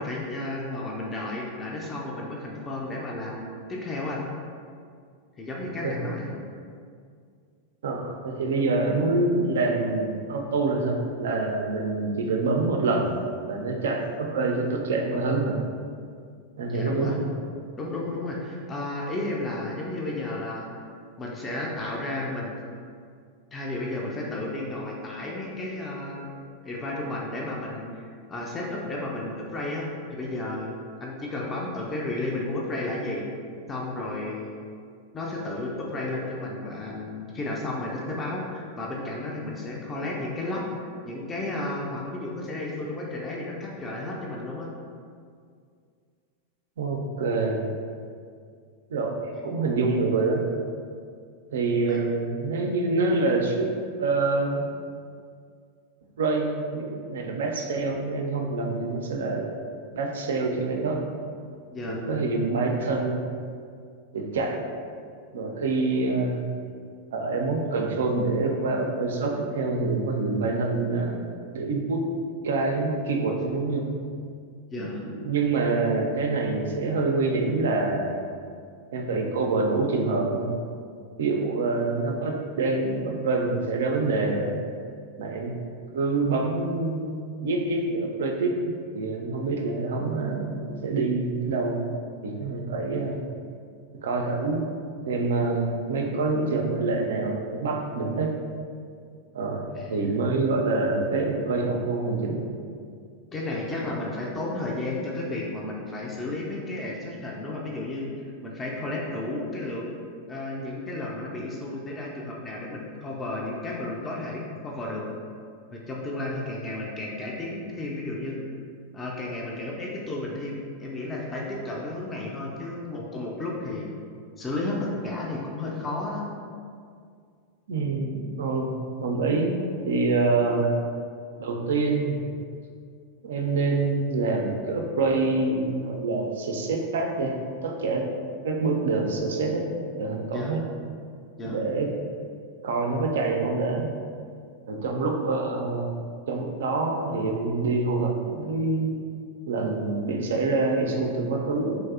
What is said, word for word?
Phải, ơ, ngồi mình đợi đợi nó xong rồi mình mới confirm để mà làm tiếp theo á anh. Thì giống như cách anh Ồ, nói á. ờ, vậy thì bây giờ em muốn làm auto là sao? Là mình chỉ cần bấm một lần và nó chạy upgrade cho tất cả mọi thứ hả? Anh thấy Dạ đúng đúng rồi, không? đúng, đúng, đúng rồi. Ờ, ý em là giống như bây giờ là mình sẽ tạo ra mình thay vì bây giờ mình phải tự đi ngồi tải mấy cái, ơ, environment để mà mình, ờ, set up để mà mình upgrade á, thì bây giờ anh chỉ cần bấm, ừ, cái release mình muốn upgrade là cái gì, xong rồi nó sẽ tự upgrade lên cho mình và khi nào xong rồi nó sẽ báo. Và bên cạnh đó thì mình sẽ collect những cái log, những cái, ơ, mà ví dụ có xảy ra issue trong quá trình đấy thì nó capture lại hết cho mình luôn á. Ok, rồi em cũng hình dung được rồi đó. Thì ờ, Vậy nếu như nó là suite uh, upgrade, ví dụ này là best sale, em không lầm thì nó sẽ là best sale cho cái đó. Thì giờ có thể dùng Python để chạy, và khi ờ, ờ, em muốn confirm để qua upgrade slot tiếp theo thì em có thể dùng Python ờ, để input cái keyword cho nó luôn. giờ Nhưng mà cái này sẽ hơi nguy hiểm là em phải cover đủ trường hợp luôn. Ví dụ ờ, nó có đang upgrade mà xảy ra vấn đề mà em cứ bấm Z Z để upgrade tiếp thì em không biết là hệ thống ờ, nó sẽ đi tới đâu. Thì cái này phải ờ, coi thử xem ờ, mấy có cái trường hợp ngoại lệ nào mà nó bắt được hết. Ờ, thì mới gọi là cái upgrade auto hoàn chỉnh. cái này chắc là mình phải tốn thời gian cho cái việc mà mình phải xử lý mấy cái exception đúng không? Ví dụ như mình phải collect đủ cái lượng, ờ, những cái lần mà nó bị issue xảy ra trường hợp nào để mình cover những cái mà mình có thể cover được. Và trong tương lai thì càng ngày mình càng cải tiến thêm, ví dụ như ờ, càng ngày mình càng update cái tool mình thêm. Em nghĩ là phải tiếp cận cái hướng này thôi, chứ một cùng một lúc thì xử lý hết tất cả thì cũng hơi khó đó. Ừ, không, đồng ý. Thì ờ, đầu tiên em nên làm một cái upgrade gọi là success path đi, tất cả các bước đều success hết, đều thành công Dạ, hết, dạ, để coi nó có chạy hay không đã. Rồi trong lúc ờ, trong lúc đó thì em đi thu thập những cái lần bị xảy ra issue trong quá khứ.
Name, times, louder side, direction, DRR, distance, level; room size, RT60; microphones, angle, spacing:
voice 1, 0.0-4.2 5.4-6.3 16.7-17.2 17.7-20.7 21.2-22.5 23.5-26.3 26.6-33.2 33.7-34.5 35.1-44.7 49.3-49.4 51.9-52.0 61.7-62.0 74.7-75.0 99.7-99.9 103.3-109.9 110.3-115.1 115.7-118.4 118.9-123.9 124.4-126.2 140.3-140.5 141.4-141.6, left 2 dB, 20° left, -3 dB, 0.4 m, -33 dB
voice 2, 5.8-6.3 7.8-13.1 13.5-15.6 16.6-17.2 46.8-47.7 48.9-49.2 49.4-50.4 51.5-53.7 54.0-54.7 56.2-59.5 59.9-61.0 61.9-63.3 64.1-64.7 65.3-66.4 67.1-72.0 72.4-73.9 74.8-74.9 75.1-78.2 78.9-80.5 81.2-84.6 85.2-85.6 85.9-91.8 92.2-93.2 94.0-94.7 95.0-98.3 99.3-99.6 99.9-102.5 127.7-128.7 129.0-129.5 129.8-130.7 131.4-132.2 133.2-137.3 137.6-138.0 138.4-139.7 139.9-140.6 141.4-141.9 142.6-143.9 144.7-145.9 146.3-149.0 149.4-151.8, right 3 dB, 60° right, 2 dB, 0.3 m, -26 dB
3.1 x 2.6 x 2.3 m, 2.2 s
figure-of-eight pair, 90°, 0 cm